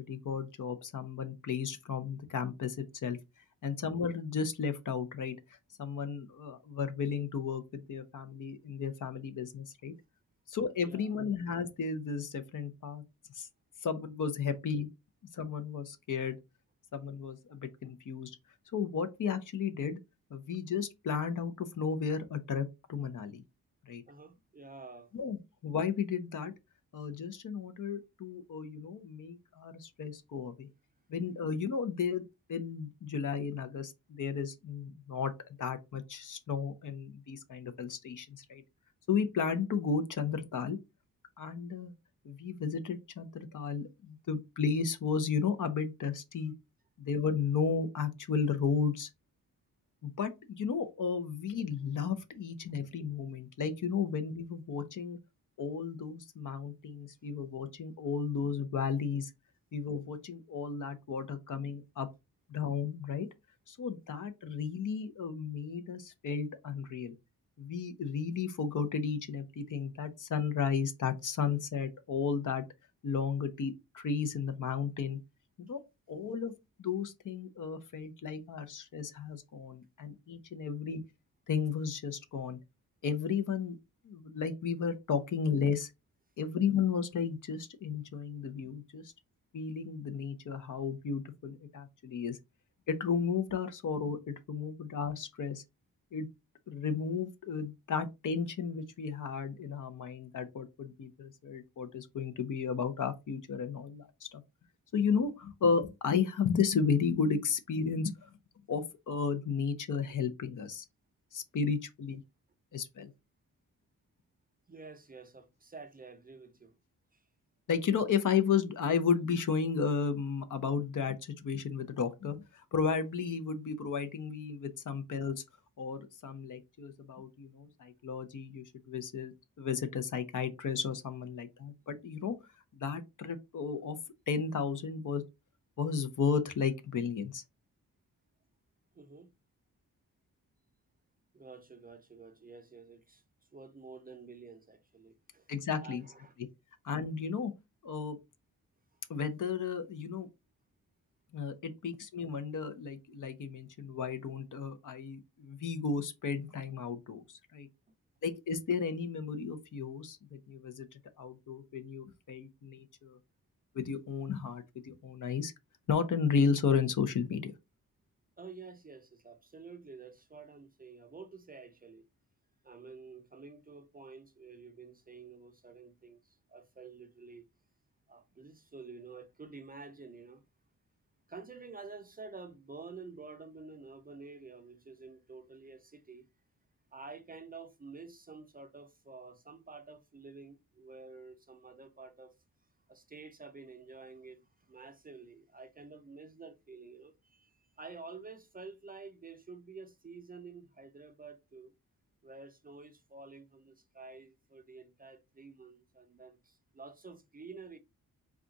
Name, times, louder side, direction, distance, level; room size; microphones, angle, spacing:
voice 1, 0.0-3.2 3.6-5.4 5.8-9.9 10.5-13.0 13.3-13.5 13.8-14.9 15.3-16.4 16.9-18.4 18.7-20.0 20.3-23.4 23.9-24.0 25.1-26.5 26.9-30.7 31.1-35.3 35.6-38.6 39.1-40.8 41.4-41.9 42.2-46.5 47.0-49.1 50.0-55.2 55.6-59.3 59.7-62.1 62.5-63.3 63.7-67.1 67.6-72.6 73.0-75.2 75.6-75.8 76.1-76.5 76.8-81.0 81.5-82.6 83.0-83.8 84.0-85.9 86.4-89.1 89.5-92.4 92.9-95.6 96.1-96.3 96.7-104.4 104.9-108.3 108.7-110.9 111.3-112.2 112.7-113.1 117.7-125.4 125.8-132.4 132.7-134.0 134.3-135.2 135.8-137.4 145.5-146.0 146.8-147.5 147.8-148.2 149.1-150.3 151.3-157.7 158.2-160.9 161.2-163.2 163.7-165.5 165.9-167.5, left 6 dB, 60° left, 0.7 m, -34 dB
voice 2, 10.8-11.2 24.1-25.1 114.7-116.8 117.1-117.2 138.9-139.3 141.3-143.2 143.5-145.5 145.8-146.3 148.9-149.0 168.4-172.1 172.6-177.5 178.1-180.4 181.3-186.3 186.9-192.4 192.9-201.7 202.2-207.8, right 4 dB, 25° right, 0.5 m, -50 dB
3.5 x 2.4 x 3.9 m
wide cardioid pair, 100°, 36 cm